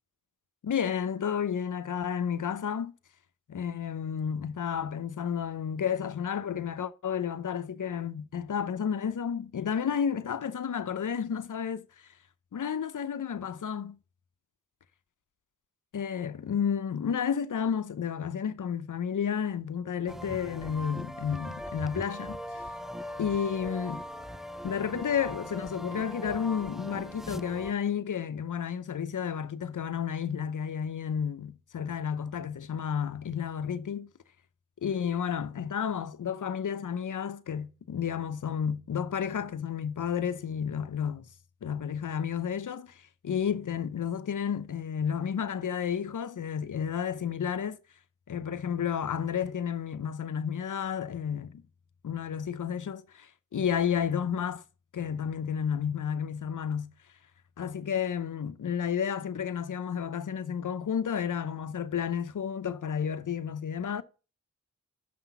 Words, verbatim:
Bien, todo bien acá en mi casa. Em, estaba pensando en qué desayunar porque me acabo de levantar, así que estaba pensando en eso. Y también ahí estaba pensando, me acordé, no sabes, una vez no sabes lo que me pasó. Eh, mm, una vez estábamos de vacaciones con mi familia en Punta del Este, en el- en- en la playa, y mm, de repente se nos ocurrió alquilar un, un barquito que había ahí, que, que, bueno, hay un servicio de barquitos que van a una isla que hay ahí en, cerca de la costa que se llama Isla Gorriti. Y bueno, estábamos dos familias amigas que, digamos, son dos parejas que son mis padres y lo- los, la pareja de amigos de ellos. Y ten- los dos tienen eh, la misma cantidad de hijos y de, y de edades similares. Eh, por ejemplo, Andrés tiene mi- más o menos mi edad, eh, uno de los hijos de ellos. Y ahí hay dos más que también tienen la misma edad que mis hermanos. Así que mm, la idea siempre que nos íbamos de vacaciones en conjunto era como hacer planes juntos para divertirnos y demás.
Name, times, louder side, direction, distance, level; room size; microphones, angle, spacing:
voice 1, 0.6-2.9 3.5-11.9 12.5-14.0 15.9-22.4 23.2-24.0 24.6-34.1 34.8-41.3 41.6-47.8 48.3-51.6 52.0-54.6 54.9-56.9 57.6-64.0, left 7 dB, 70° left, 0.7 m, -31 dB
sound 1, 20.1-27.7, equal, ahead, 0.5 m, -40 dB
6.8 x 5.8 x 7.0 m
wide cardioid pair, 85°, 33 cm